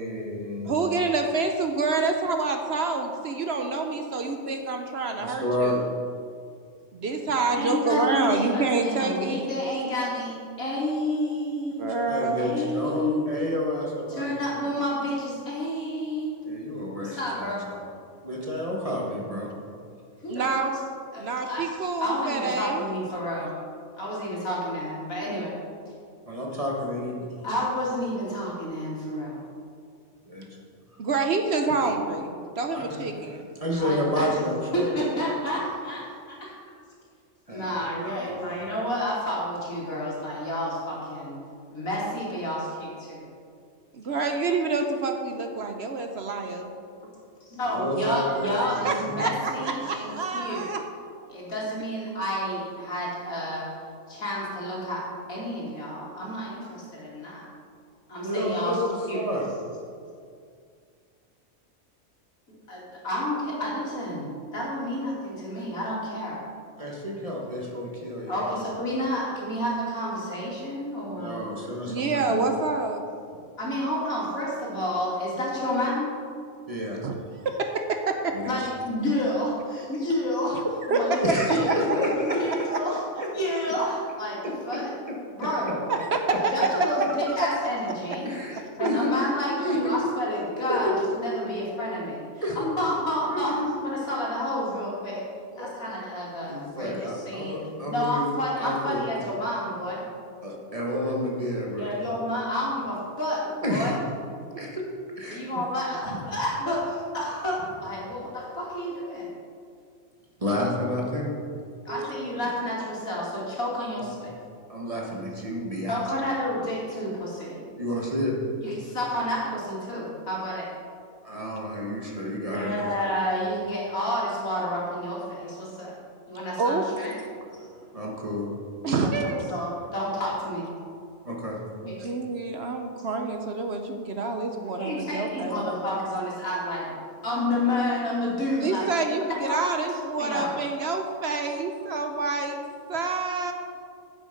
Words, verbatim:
Who getting offensive, girl? That's how I talk. See, you don't know me, so you think I'm trying to hurt you. This how I joke around. You can't take it. They ain't got me. Ayy. Girl. Turn up with my bitches. Ayy. Yeah, you a racist. Stop, bro. Bitch, I don't call me, bro. Nah, nah, she cool. I wasn't even talking to me for real. I wasn't even talking to him. But anyway. When I'm talking to you. I wasn't even talking to him for real. Girl, he just hungry. Throw him a chicken. I said your body. Nah, yeah, but you know what? I fuck with you girls. Like, y'all's fucking messy, but y'all's cute too. Girl, you don't even know what the fuck we look like. Yo, that's a liar. No, y'all, y'all is messy and cute. It doesn't mean I had a chance to look at any of y'all. I'm not interested in that. I'm saying y'all's cute. I don't care. I listen. That don't mean nothing to me. I don't care. I think y'all bitch gonna kill you. Okay, so can we not? Can we have a conversation? Or? No, so yeah. What's up? I mean, hold on. First of all, is that your man? Yeah. Like, yeah, yeah, yeah. Like, what? Bro, that's a little big ass energy. And a man like you, I swear to God, just never be a friend of me. I'm gonna start at the hose real quick. That's kind of a freaking scene. No, I'm funny. I'm funny at your mom, boy. And what I'm there, bro? Yeah, your mom. I don't give a fuck, boy. You gonna laugh? Like, what the fuck are you doing? Laughing, I think. I think you laughing at yourself. So choke on your spit. I'm laughing at you, be honest. Choke on that little dick too, pussy. You wanna see it? You can suck on that pussy too. How about it? I don't know, you sure you got it? Yeah, you can get all this water up in your face. What's up? You want that sunscreen? I'm cool. So don't talk to me. Okay. You, I'm crying, so that's what you get all this water in your face. These motherfuckers on this app like, I'm the man, I'm the dude. They say you can get all this water up in your face. Oh my God.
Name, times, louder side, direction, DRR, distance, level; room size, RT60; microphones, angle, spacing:
voice 1, 0.0-0.9 5.2-5.8 11.9-14.2 16.4-17.8 18.2-19.5 26.3-27.1 30.3-30.5 32.7-33.0 33.6-34.9 37.5-37.7 38.0-38.3 47.6-49.3 58.2-59.5 66.8-68.6 71.2-72.4 76.7-77.0 78.3-78.5 81.2-82.4 88.2-89.1 89.5-89.9 90.2-90.8 92.4-92.7 93.3-93.7 95.5-95.7 96.5-98.3 98.6-99.0 100.4-101.9 103.6-103.9 104.6-104.8 105.2-105.6 106.0-106.2 110.4-111.3 114.0-114.1 114.7-116.0 117.8-118.3 121.2-122.9 127.9-128.5 131.2-131.6, left 1 dB, 25° right, -2 dB, 1.6 m, -30 dB
voice 2, 0.7-5.9 6.9-9.4 11.8-12.6 20.3-20.7 21.2-22.8 31.0-33.5 43.9-46.7 48.6-50.8 51.2-51.3 71.9-73.0 77.0-77.2 77.4-78.3 80.9-81.0 81.6-81.7 82.7-82.8 85.9-86.2 87.3-87.4 111.9-112.1 126.6-126.8 128.8-129.4 131.8-135.7 138.6-142.6 142.9-143.5, right 3 dB, 55° right, 5 dB, 0.9 m, -27 dB
voice 3, 7.5-11.8 12.4-13.5 14.1-16.3 17.0-17.6 20.2-20.7 21.1-23.5 24.0-25.6 27.4-29.4 33.8-34.3 34.7-36.0 36.4-36.5 37.5-41.4 41.7-43.3 47.5-50.7 51.3-53.7 54.1-57.5 58.1-58.8 59.1-59.2 62.5-66.4 68.3-71.4 72.3-72.4 73.6-76.1 78.5-83.0 83.3-84.9 85.3-85.8 86.5-88.3 88.8-90.9 91.1-92.3 92.8-95.3 95.5-97.6 97.9-100.0 101.7-104.0 105.3-109.3 111.8-114.3 115.9-117.6 118.6-120.7 122.4-126.0 126.3-127.1 129.0-130.7 131.8-132.0 134.8-136.9 137.2-139.8 140.2-140.5, left 1 dB, 90° left, -5 dB, 3.0 m, -30 dB
10.0 x 7.8 x 5.1 m, 2.3 s
omnidirectional pair, 1.4 m